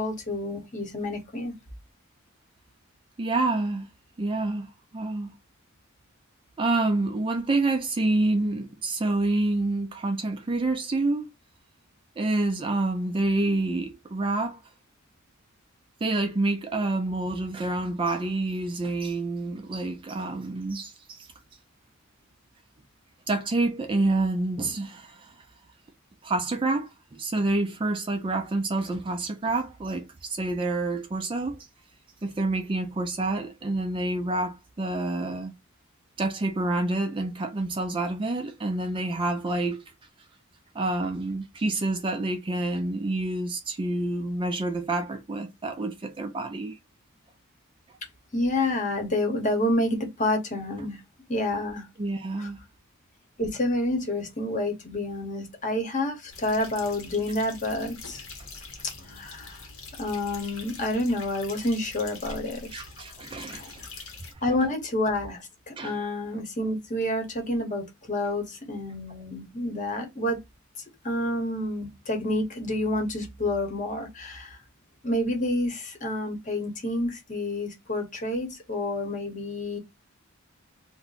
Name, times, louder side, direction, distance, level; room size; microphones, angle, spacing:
voice 1, 0.0-1.5 48.3-51.0 51.3-51.9 52.4-52.5 53.4-58.2 58.8-59.7 60.0-62.7 63.5-63.7 64.4-70.4 71.0-74.6 75.0-79.8, left 1 dB, 35° left, 0.9 m, -29 dB
voice 2, 3.2-3.9 4.2-5.3 6.6-11.3 12.2-14.6 16.0-21.3 23.3-25.3 26.2-31.6 32.2-35.5 36.2-39.8 40.7-46.8 52.0-52.6 62.7-63.9 65.8-65.9, right 2 dB, 25° right, 0.3 m, -28 dB
sound 1, 56.3-64.3, left 4 dB, 70° left, 0.9 m, -44 dB
2.6 x 2.1 x 3.8 m
head